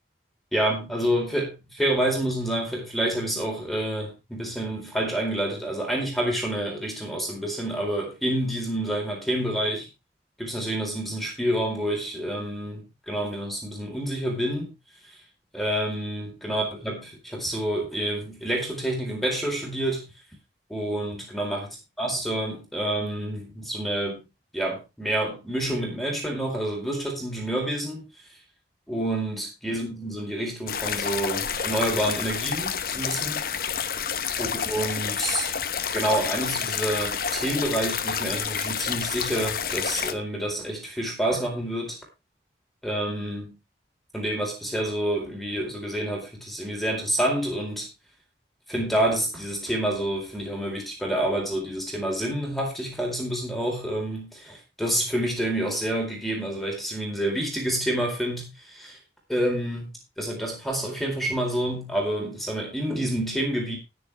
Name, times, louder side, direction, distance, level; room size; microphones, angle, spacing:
voice 1, 0.5-9.9 10.4-14.7 15.5-20.1 20.7-21.7 22.0-24.3 24.5-28.0 28.9-33.4 34.4-35.5 35.9-42.0 42.8-43.5 44.1-47.9 48.7-59.0 59.3-63.8, right 1 dB, ahead, 4.2 m, -28 dB
sound 1, 30.7-40.1, left 7 dB, 55° left, 1.0 m, -29 dB
19.5 x 6.9 x 3.5 m
head